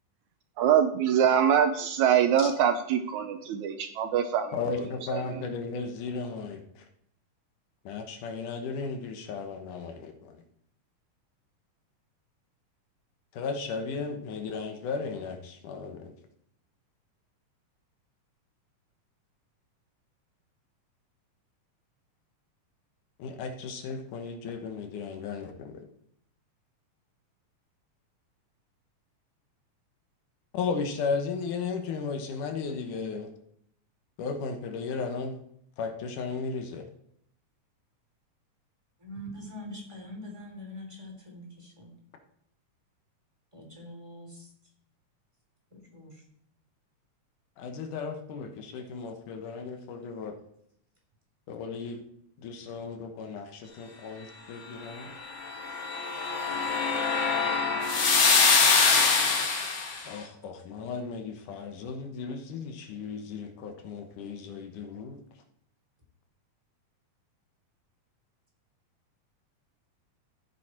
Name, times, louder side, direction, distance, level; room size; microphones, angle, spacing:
voice 1, 0.6-4.5 5.1-5.2, right 9 dB, 75° right, 2.0 m, -24 dB
voice 2, 4.5-6.8 7.9-10.4 13.3-16.1 23.2-25.7 30.5-33.3 34.2-35.4 35.8-36.9 47.6-50.3 51.5-52.0 52.4-55.2 60.0-65.2, left 5 dB, 75° left, 2.7 m, -35 dB
voice 3, 39.0-41.9 43.5-44.5 45.7-46.2, left 1 dB, 10° right, 3.2 m, -43 dB
sound 1, 55.4-60.0, left 4 dB, 45° left, 1.5 m, -24 dB
14.0 x 8.1 x 4.5 m
omnidirectional pair, 3.7 m